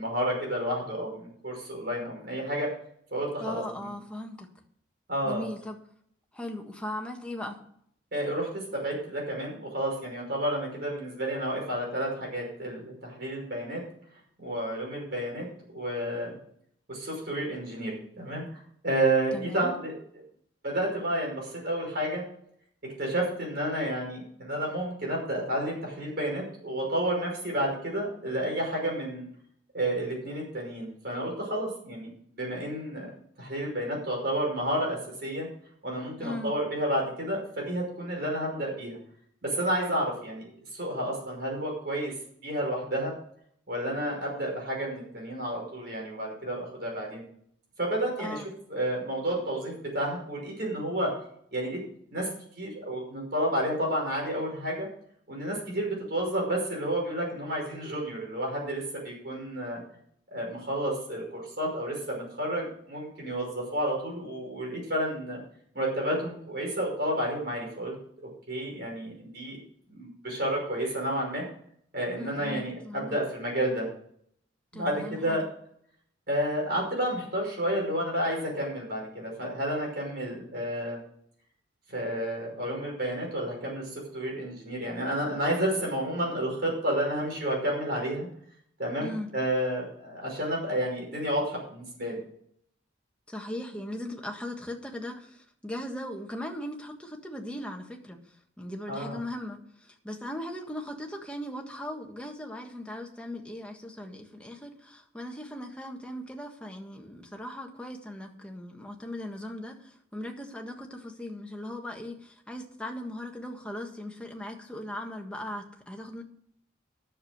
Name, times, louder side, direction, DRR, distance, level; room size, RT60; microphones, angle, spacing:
voice 1, 0.0-2.7 3.1-3.9 5.1-5.5 8.1-13.8 14.4-15.4 15.7-16.4 16.9-19.9 20.6-22.2 23.0-29.3 29.7-33.1 33.4-35.5 35.8-39.0 39.4-42.1 42.4-43.1 43.7-47.2 47.8-48.4 48.7-51.1 51.5-51.8 52.1-52.3 52.6-54.9 55.3-59.8 60.3-65.4 65.7-68.0 68.5-69.6 69.9-71.4 71.9-73.9 74.7-75.4 76.3-81.0 81.9-88.3 88.8-92.2 98.9-99.2, right 1 dB, 55° right, -1 dB, 5.6 m, -31 dB
voice 2, 3.4-4.5 5.2-5.8 6.3-7.6 19.3-19.7 36.2-36.6 48.2-48.5 72.2-73.2 74.7-75.5 89.0-89.3 93.3-116.2, left 1 dB, 5° left, 1 dB, 1.5 m, -38 dB
11.0 x 7.3 x 6.6 m, 0.66 s
head